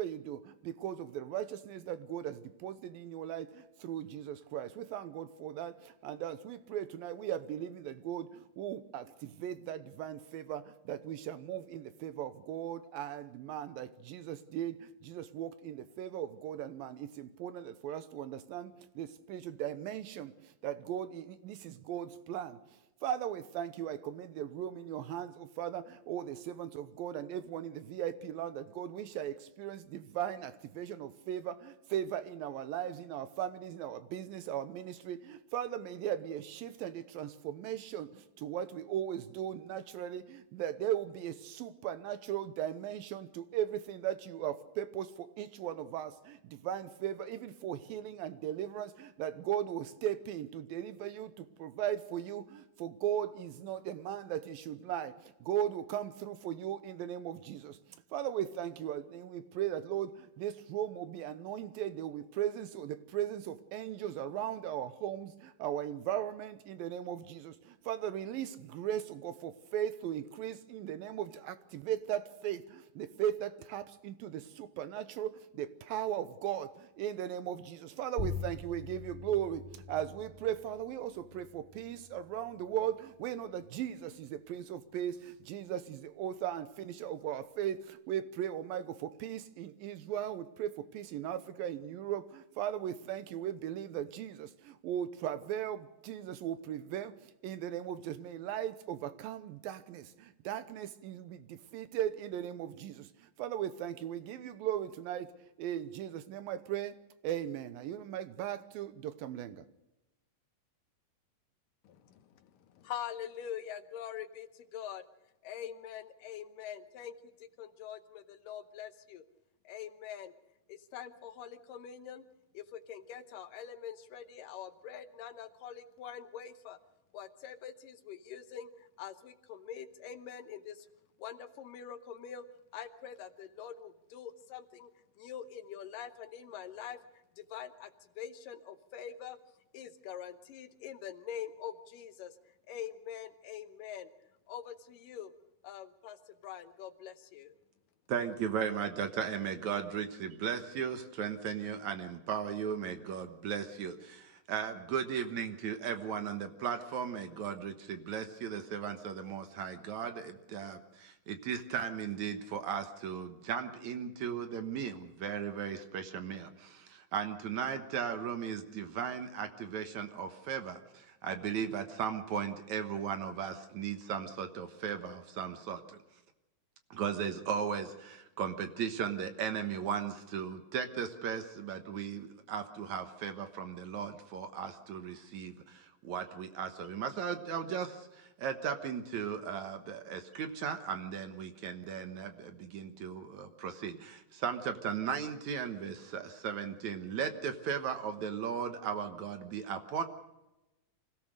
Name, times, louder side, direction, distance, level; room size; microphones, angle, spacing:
voice 1, 0.0-105.3 105.6-107.0 107.2-109.6, right 11 dB, 85° right, 2.7 m, -38 dB
sound 1, 78.2-83.2, left 4 dB, 20° left, 2.6 m, -43 dB
voice 2, 111.8-115.0 115.4-119.2 119.6-120.3 120.7-122.2 122.5-126.8 127.1-130.9 131.2-132.5 132.7-134.9 135.2-139.4 139.7-142.4 142.7-144.1 144.5-145.3 145.6-147.5, left 9 dB, 80° left, 2.6 m, -44 dB
voice 3, 148.1-176.0 176.9-200.0, right 7 dB, 65° right, 2.4 m, -36 dB
25.5 x 17.0 x 6.6 m
omnidirectional pair, 4.0 m